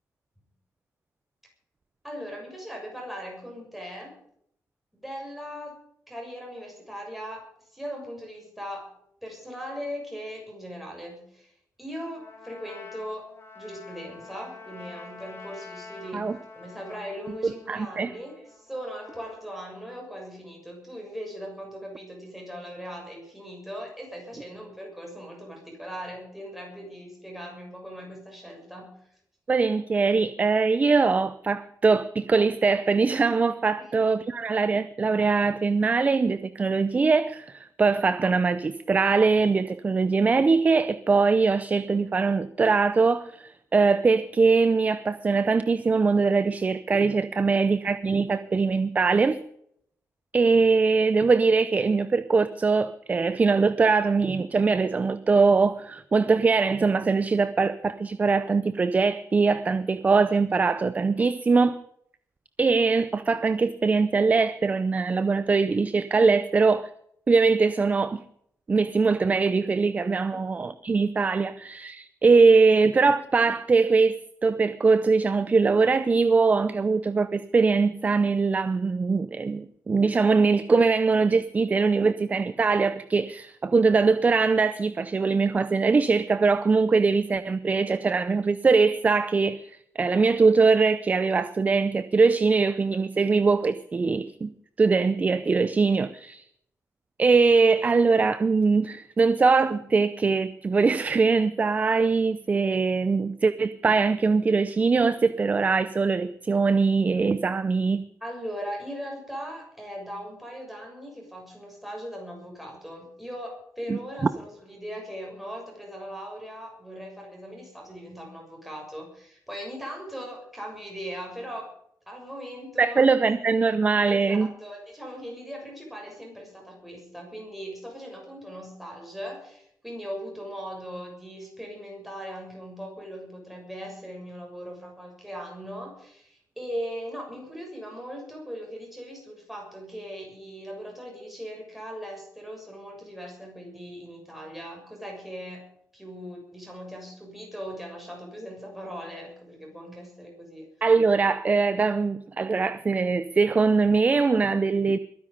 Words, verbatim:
Allora, mi piacerebbe parlare con te della carriera universitaria sia da un punto di vista personale che in generale. Io frequento giurisprudenza, quindi è un percorso di studi, Ciao, come saprai, lungo cinque importante. anni. Sono al quarto anno e ho quasi finito. Tu invece, da quanto ho capito, ti sei già laureata, hai finito e stai facendo un percorso molto particolare. Ti andrebbe di spiegarmi un po' come mai questa scelta? Volentieri. Eh, io ho fatto piccoli step, diciamo, ho fatto prima una laurea, laurea triennale in biotecnologie, poi ho fatto una magistrale in biotecnologie mediche e poi ho scelto di fare un dottorato eh, perché mi appassiona tantissimo il mondo della ricerca, ricerca medica, clinica sperimentale. E devo dire che il mio percorso eh, fino al dottorato mi, cioè, mi ha reso molto, molto fiera, insomma, sono riuscita a par- partecipare a tanti progetti, a tante cose, ho imparato tantissimo e ho fatto anche esperienze all'estero, in laboratori di ricerca all'estero, ovviamente sono messi molto meglio di quelli che abbiamo in Italia. E, però a parte questo percorso, diciamo, più lavorativo, ho anche avuto proprio esperienza nella, mh, eh, diciamo, nel come vengono gestite le università in Italia, perché appunto da dottoranda sì, facevo le mie cose nella ricerca, però comunque devi sempre, cioè c'era la mia professoressa che eh, la mia tutor che aveva studenti a tirocinio, io quindi mi seguivo questi studenti a tirocinio. E allora, mh, non so te che tipo di esperienza hai, se, se fai anche un tirocinio o se per ora hai solo lezioni e esami. Allora, in realtà è da un paio d'anni che faccio uno stage da un avvocato. Io per ora sono sull'idea che una volta presa la laurea vorrei fare l'esame di Stato e diventare un avvocato. Poi ogni tanto cambio idea, però al Beh, momento, quello penso è normale. esatto, diciamo che l'idea principale è sempre stata questa. Quindi sto facendo appunto uno stage, quindi ho avuto modo di sperimentare anche un po' quello che potrebbe essere il mio lavoro fra qualche anno. E no, mi incuriosiva molto quello che dicevi sul fatto che i laboratori di ricerca all'estero sono molto diversi da quelli in Italia. Cos'è che più, diciamo, ti ha stupito o ti ha lasciato più senza parole? Ecco, perché può anche essere così. Allora, eh, da- allora, se- secondo me una delle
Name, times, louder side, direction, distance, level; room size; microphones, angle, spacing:
voice 1, 2.0-4.1 5.0-5.8 6.1-8.9 9.2-11.5 11.8-13.3 13.5-28.9 33.8-34.0 70.3-70.4 108.2-121.7 122.1-123.0 124.1-145.6 145.9-150.7, equal, 5° right, 6.8 m, -39 dB
Trumpet, 12.0-20.1, left 3 dB, 35° left, 5.1 m, -47 dB
voice 2, 17.4-18.1 29.5-49.4 50.3-61.8 62.6-66.9 67.3-68.2 68.7-89.6 90.0-94.5 94.8-96.4 97.2-108.1 113.9-114.0 122.8-124.5 150.8-155.0, right 4 dB, 25° right, 0.6 m, -22 dB
22.0 x 10.0 x 5.5 m
wide cardioid pair, 170°, 6 cm